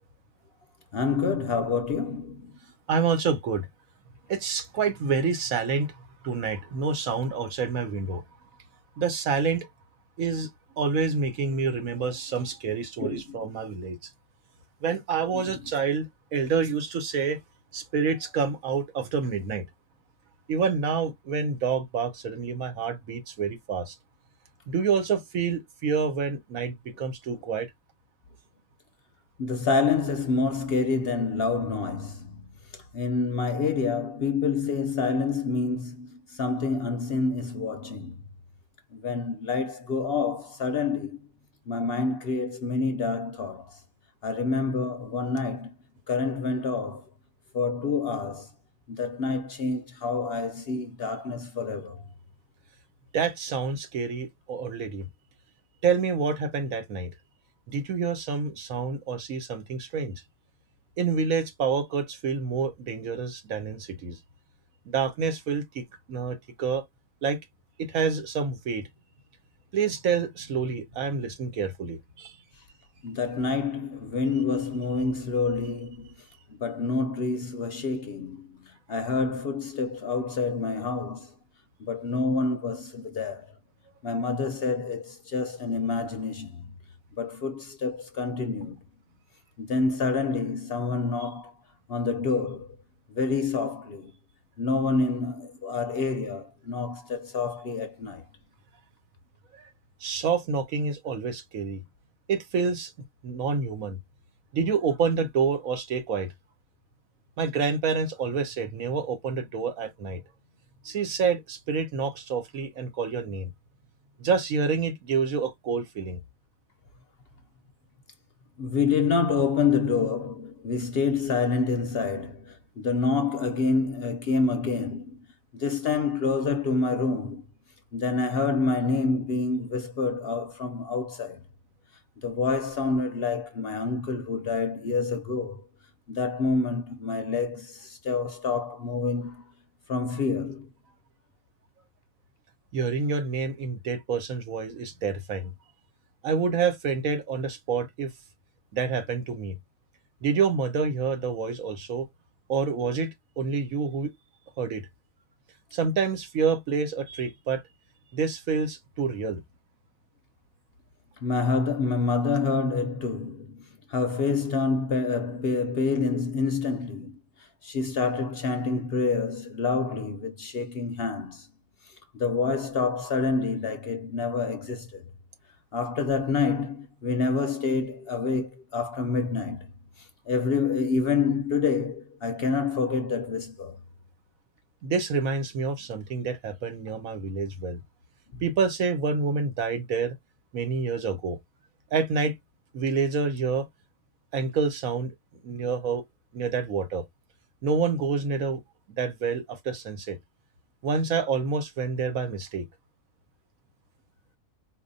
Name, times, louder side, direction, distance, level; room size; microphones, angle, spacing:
voice 1, 0.9-2.6 13.0-13.5 15.3-15.5 27.3-27.4 29.4-38.2 38.9-41.2 41.7-43.8 44.2-45.7 46.1-47.0 47.5-48.5 48.9-52.0 73.0-76.1 76.5-81.3 81.8-83.5 84.0-86.8 87.2-88.8 89.6-91.5 91.9-92.7 93.1-94.1 94.6-98.2 118.6-125.2 125.5-127.4 127.9-131.4 132.2-135.6 136.1-139.4 139.9-140.7 161.2-167.2 167.6-171.5 171.9-175.0 175.7-179.7 180.0-183.8 188.3-188.4, left 4 dB, 60° left, 0.6 m, -27 dB
voice 2, 2.9-3.7 4.3-6.0 6.2-8.2 9.0-9.7 10.2-10.5 10.8-14.1 14.8-17.4 17.7-19.6 20.5-24.0 24.7-27.7 53.1-55.1 55.8-57.1 57.7-60.2 61.0-64.2 64.9-66.8 67.2-67.4 67.8-68.9 69.7-72.4 99.5-99.7 100.0-101.8 102.3-102.9 103.2-104.0 104.5-106.3 107.4-110.2 110.8-113.5 114.2-116.2 142.7-145.5 146.2-148.1 148.7-149.6 150.2-152.1 152.5-154.1 154.6-154.8 155.7-157.6 158.1-159.4 184.8-187.8 188.4-190.1 190.5-191.4 191.9-192.3 192.7-193.7 194.3-195.1 195.4-196.0 196.3-197.0 197.6-198.6 199.0-200.2 200.8-202.7, right 5 dB, 80° right, 1.2 m, -28 dB
4.4 x 2.6 x 2.5 m
omnidirectional pair, 1.4 m